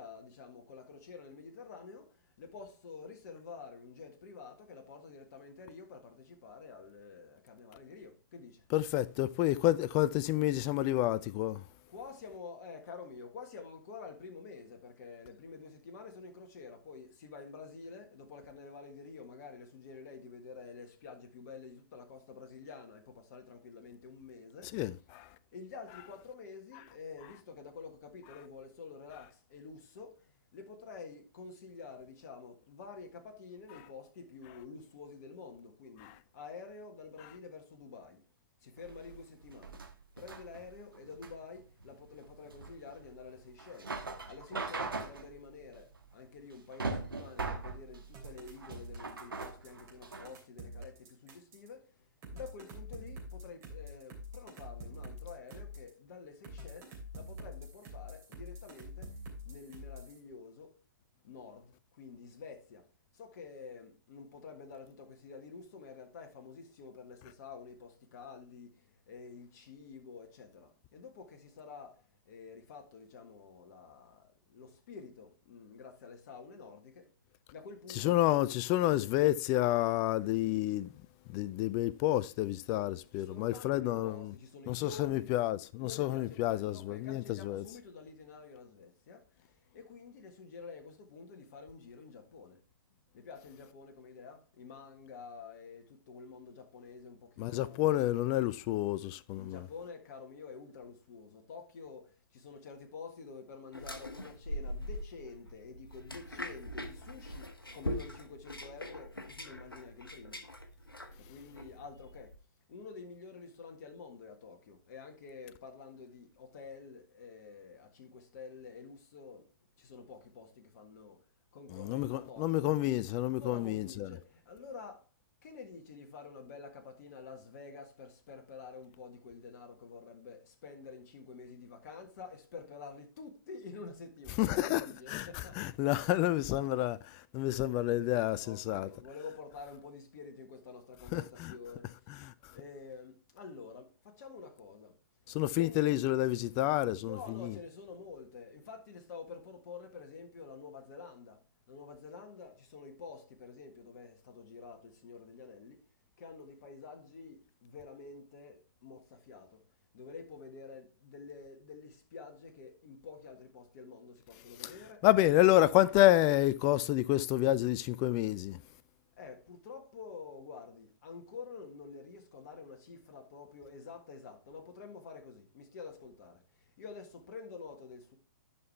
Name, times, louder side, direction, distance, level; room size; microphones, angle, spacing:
voice 1, 0.0-8.6 11.9-24.8 25.5-38.2 38.6-39.8 40.2-43.9 44.2-52.0 52.3-59.2 59.4-60.8 61.2-62.8 63.1-77.1 77.5-78.4 83.1-85.4 85.8-92.6 93.1-97.9 99.4-110.4 111.2-112.4 112.7-119.5 119.8-121.2 121.5-122.6 123.4-125.1 125.4-135.6 138.4-142.2 142.5-144.9 145.6-145.8 146.9-155.8 156.2-159.6 159.9-165.0 169.2-178.1, left 5 dB, 45° left, 1.6 m, -49 dB
voice 2, 8.7-11.6 24.7-25.3 36.0-36.1 77.9-80.9 81.3-84.3 84.7-87.6 97.4-99.6 121.7-124.1 134.4-138.9 141.1-141.5 142.2-142.6 145.3-147.6 164.6-164.7 165.0-168.6, left 15 dB, 25° left, 0.3 m, -29 dB
sound 1, 38.8-50.3, right 3 dB, 75° right, 1.5 m, -41 dB
sound 2, 48.1-51.7 52.2-55.9 56.4-60.2, left 1 dB, 25° right, 3.2 m, -46 dB
sound 3, 103.7-112.4, left 1 dB, 90° left, 1.1 m, -42 dB
11.0 x 5.7 x 3.3 m
figure-of-eight pair, 120°, 12 cm